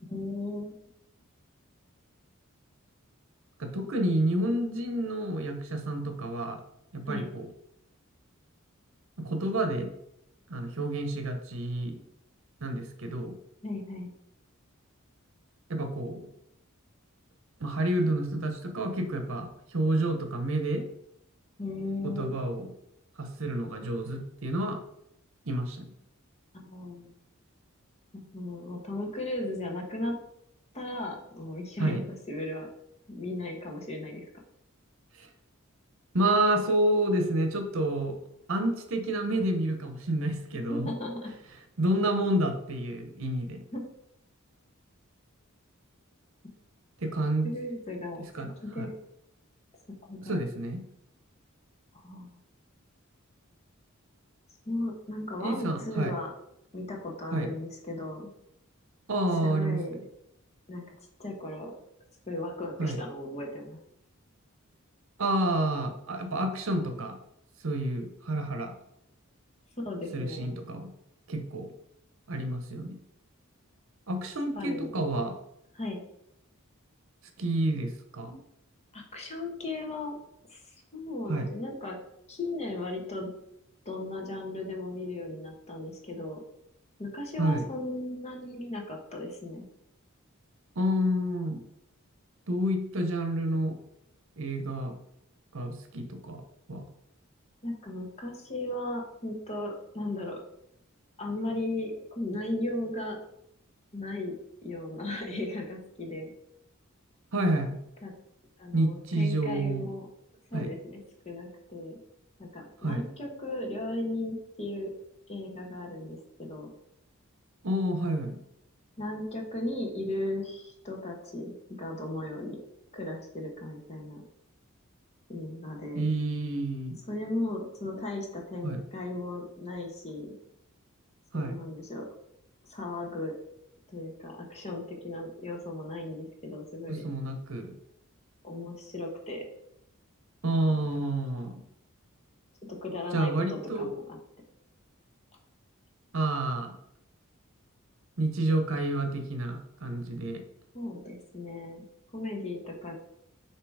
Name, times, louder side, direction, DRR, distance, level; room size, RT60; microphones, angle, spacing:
voice 1, 0.1-0.7 7.1-7.3 13.6-14.1 21.6-22.3 26.5-27.1 28.1-30.1 30.7-32.0 32.3-32.7 33.1-34.3 40.5-41.3 43.7-43.8 46.4-46.5 47.4-48.2 48.6-48.9 50.1-50.4 51.9-52.4 54.7-56.3 56.7-58.3 59.4-60.0 60.7-60.9 61.2-61.7 62.3-63.8 69.8-70.6 74.5-74.9 75.7-76.0 78.9-80.2 80.5-82.0 82.3-83.3 83.8-86.4 87.0-89.6 97.6-100.4 101.2-103.2 103.9-104.3 104.6-106.3 108.0-108.1 108.6-110.1 110.5-112.0 112.4-114.9 115.3-116.7 119.0-122.6 122.9-124.2 125.3-126.0 127.1-130.3 131.3-132.1 132.6-133.3 133.9-137.0 138.4-139.4 140.6-140.8 142.7-144.2 150.7-151.9 152.1-152.9, left 2 dB, 30° left, 1 dB, 1.1 m, -36 dB
voice 2, 3.6-6.6 6.9-7.5 9.2-9.9 10.5-12.0 12.6-13.4 15.7-16.3 17.6-20.8 22.0-22.7 23.2-24.8 25.5-25.9 31.8-32.0 35.2-35.3 36.1-38.2 38.5-40.9 41.8-43.6 47.0-47.5 48.3-48.9 50.2-50.8 55.4-56.2 57.3-57.5 59.1-60.0 62.8-63.0 65.2-67.2 67.6-68.7 70.1-70.9 71.3-71.7 72.3-73.0 74.1-75.4 77.4-78.4 81.3-81.5 87.4-87.7 90.8-91.6 92.5-93.8 94.4-95.0 95.5-96.4 96.7-96.8 107.3-107.8 108.7-109.9 110.5-110.7 112.8-113.0 117.6-118.4 125.9-127.0 128.6-128.8 131.3-131.6 136.9-137.7 140.4-141.6 143.1-143.9 146.1-146.8 148.2-150.4, right 1 dB, 65° right, 6 dB, 0.8 m, -29 dB
6.7 x 2.9 x 4.8 m, 0.80 s
head